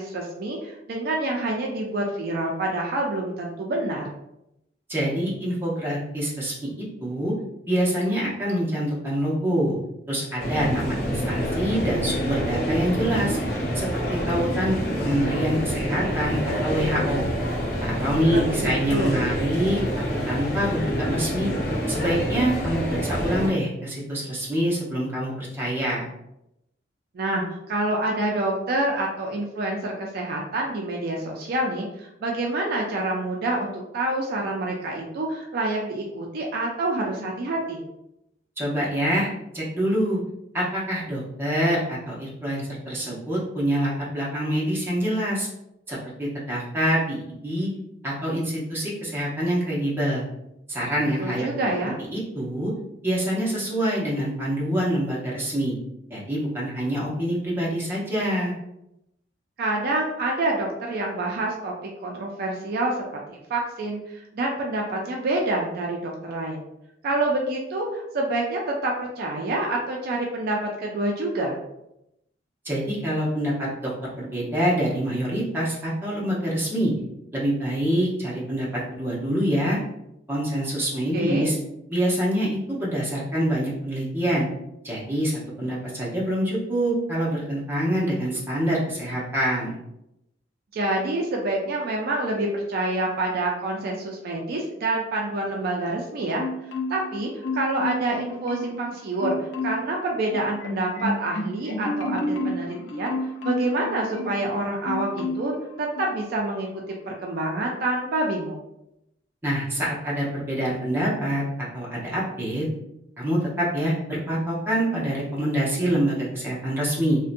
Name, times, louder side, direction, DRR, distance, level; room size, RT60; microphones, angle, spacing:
voice 1, 0.0-4.1 18.3-19.2 27.1-37.8 51.2-52.0 59.6-61.7 62.0-66.6 67.0-71.6 81.1-81.5 90.7-103.1 103.4-106.7 107.1-108.6, right 2 dB, 55° right, 0 dB, 0.4 m, -27 dB
voice 2, 4.9-6.7 7.0-7.3 7.7-9.8 10.1-13.4 13.7-17.3 17.8-21.5 21.9-26.1 38.6-39.3 39.5-40.2 40.5-45.5 45.9-47.7 48.0-50.2 50.7-51.5 52.1-52.7 53.0-55.7 56.1-58.5 72.6-73.9 74.2-76.9 77.3-79.8 80.3-81.6 81.9-84.4 84.8-89.8 109.4-111.4 111.7-112.7 113.2-117.2, equal, 10° right, -7 dB, 0.7 m, -26 dB
sound 1, 10.4-23.5, equal, 60° left, 0.9 m, -27 dB
Marimba xylophone, 96.4-97.2 97.4-98.9 99.2-99.9 100.3-104.5 104.8-105.6 105.9-106.2, left 1 dB, 80° left, 0.4 m, -31 dB
2.6 x 2.1 x 2.5 m, 0.84 s
head